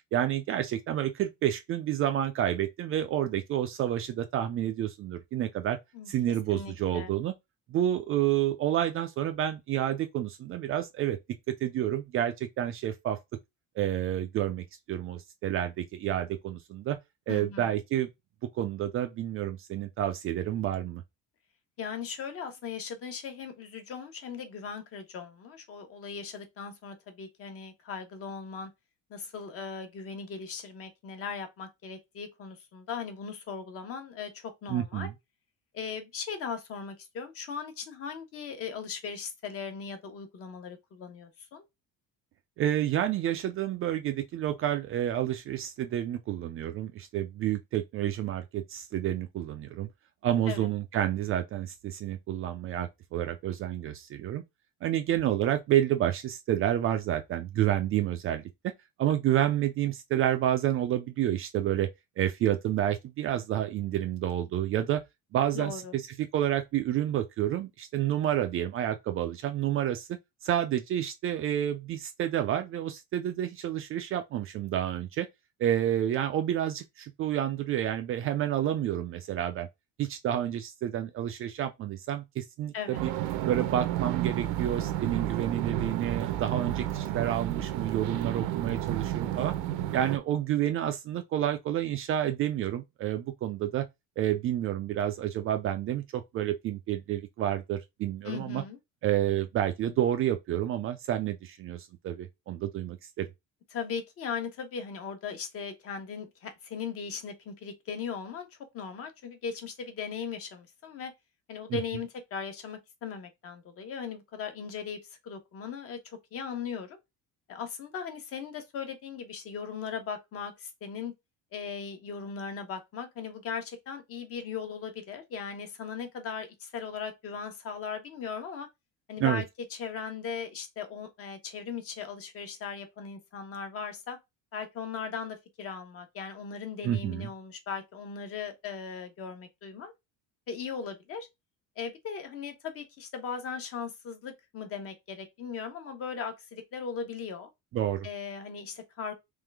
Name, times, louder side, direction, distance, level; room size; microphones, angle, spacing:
voice 1, 0.1-5.8 6.1-7.3 7.7-11.2 11.5-13.2 13.8-17.0 17.3-18.1 18.5-21.0 34.7-35.1 42.6-49.9 50.2-54.4 54.8-58.4 59.0-61.9 62.2-65.0 65.3-70.1 70.4-75.3 75.6-79.7 80.0-83.1 83.5-89.5 89.9-93.9 94.2-98.6 99.0-103.3 111.7-111.8 129.2-129.4 136.8-137.3 147.7-148.1, right 11 dB, 40° right, 0.4 m, -29 dB
voice 2, 5.9-7.1 17.3-17.7 21.8-28.7 29.1-35.1 35.7-41.6 50.5-50.7 65.5-65.9 82.7-83.0 98.2-98.8 103.7-108.5 108.7-111.1 111.5-117.0 117.5-121.1 121.5-128.7 129.1-129.4 129.8-134.2 134.5-139.9 140.5-141.3 141.8-147.5 148.0-149.1, left 6 dB, 40° left, 1.0 m, -38 dB
tunnel ambiance steps suitcase, 82.9-90.2, right 13 dB, 80° right, 0.8 m, -31 dB
3.7 x 3.3 x 3.3 m
cardioid pair, 175°, 36 cm